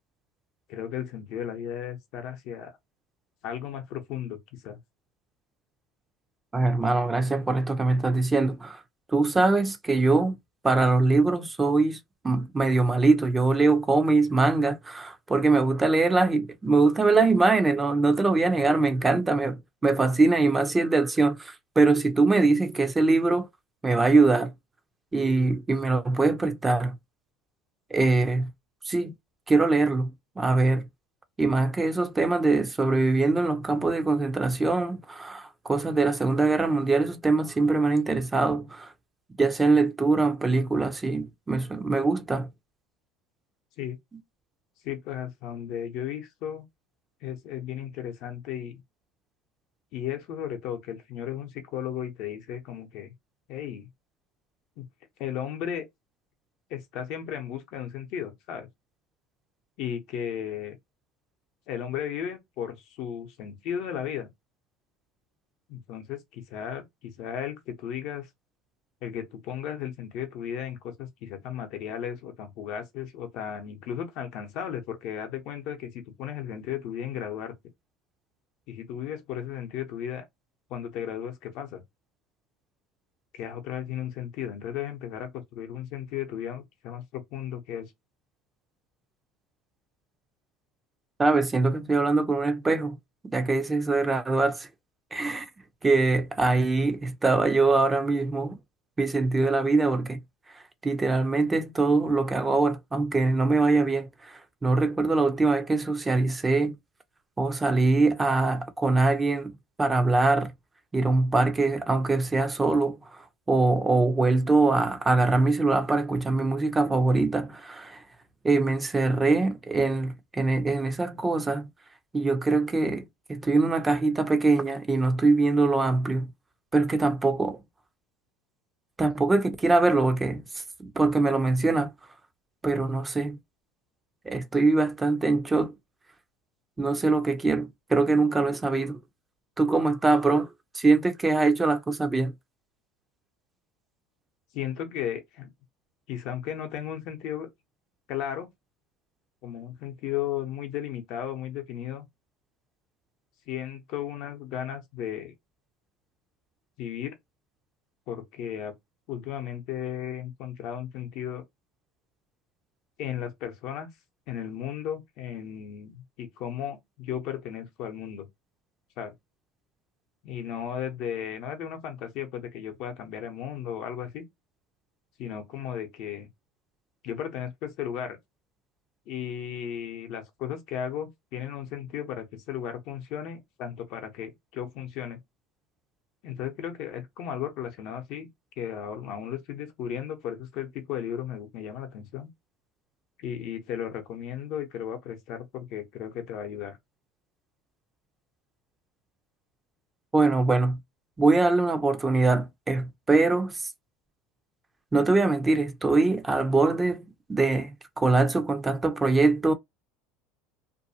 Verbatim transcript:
Creo que el sentido de la vida debe estar hacia algo más profundo, quizás. Pues, hermano, gracias por esto que me estás diciendo. Tú sabes que yo para los libros soy m- medio malito. Yo leo cómics, manga, porque me gusta leer las, i- me gusta ver las imágenes, no, no te lo voy a negar, me encanta, me, me fascina y más si es de acción. Pero si tú me dices que ese libro me va a ayudar y, y me lo puedes prestar, eh, sí, quiero leerlo. A ver, y más que esos temas de sobreviviendo en los campos de concentración, cosas de la Segunda Guerra Mundial, esos temas siempre me han interesado, ya sea en lectura o en películas, sí, me, su- me gusta. Sí, sí, pues hasta donde yo he visto es, es bien interesante y, y eso sobre todo, que el señor es un psicólogo y te dice como que, hey, el hombre está siempre en busca de un sentido, ¿sabes? Y que el hombre vive por su sentido de la vida. Entonces, quizá, quizá el que tú digas, el que tú pongas el sentido de tu vida en cosas quizá tan materiales o tan fugaces o tan incluso tan alcanzables, porque date cuenta de que si tú pones el sentido de tu vida en graduarte y si tú vives por ese sentido de tu vida, cuando te gradúas, ¿qué pasa? Quedas otra vez sin un sentido. Entonces debes empezar a construir un sentido de tu vida quizá más profundo que es, ¿Sabes? Siento que estoy hablando con un espejo, ya que dices eso de graduarse, que ahí estaba yo ahora mismo, mi sentido de la vida, porque literalmente es todo lo que hago ahora, aunque no me vaya bien. No recuerdo la última vez que socialicé o salí a, con alguien para hablar, ir a un parque, aunque sea solo, o, o vuelto a, a agarrar mi celular para escuchar mi música favorita. Eh, me encerré en, en, e- en esas cosas y yo creo que estoy en una cajita pequeña y no estoy viendo lo amplio, pero es que tampoco, tampoco es que quiera verlo porque, porque me lo menciona, pero no sé, estoy bastante en shock. No sé lo que quiero. Creo que nunca lo he sabido. ¿Tú cómo estás, bro? ¿Sientes que has hecho las cosas bien? siento que quizá aunque no tenga un sentido claro, como un sentido muy delimitado, muy definido, siento unas ganas de vivir porque ah, últimamente he encontrado un sentido en las personas, en el mundo, en, y cómo yo pertenezco al mundo, ¿sabes? Y no desde, no desde una fantasía pues de que yo pueda cambiar el mundo o algo así, sino como de que yo pertenezco a este lugar y las cosas que hago tienen un sentido para que este lugar funcione, tanto para que yo funcione. Entonces creo que es como algo relacionado así, que aún, aún lo estoy descubriendo, por eso es que el tipo de libro me, me llama la atención. Y, y te lo recomiendo y te lo voy a prestar porque creo que te va a ayudar. Bueno, bueno, voy a darle una oportunidad. Espero, s- no te voy a mentir, estoy al borde de colapso con tantos proyectos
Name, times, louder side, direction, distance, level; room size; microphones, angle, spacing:
voice 1, 0.7-2.7 3.4-4.4 4.6-4.8 43.8-44.0 44.8-46.6 47.2-48.8 49.9-53.1 53.5-53.9 54.8-54.9 55.2-55.8 56.7-58.7 59.8-60.8 61.7-64.3 65.7-68.3 69.0-77.5 78.7-80.2 80.7-81.8 83.3-87.9 144.5-145.5 146.1-147.5 148.1-148.5 149.4-152.1 153.5-155.3 156.8-157.1 158.1-158.7 159.1-161.4 163.0-163.9 164.3-168.3 169.0-169.1 170.2-174.2 175.2-176.3 177.0-178.2 179.1-185.2 186.2-188.3 188.6-192.3 193.2-196.8, left 9 dB, 65° left, 0.8 m, -35 dB
voice 2, 6.5-8.8 9.1-10.3 10.6-12.0 12.2-23.5 23.8-24.5 25.1-27.0 27.9-28.5 28.8-29.1 29.5-30.9 31.4-38.9 39.4-42.5 91.2-93.0 93.3-94.7 95.1-95.5 95.8-98.6 99.0-100.2 100.5-106.8 107.4-109.5 109.8-110.5 110.9-118.0 118.4-121.7 122.1-126.3 126.7-127.6 129.0-131.9 132.6-133.4 134.2-135.7 136.8-139.0 139.6-142.3 200.1-200.8 201.2-203.7 204.9-207.0 207.3-209.5, right 3 dB, 15° right, 0.6 m, -23 dB
2.6 x 2.3 x 2.7 m
supercardioid pair, 105°, 0 cm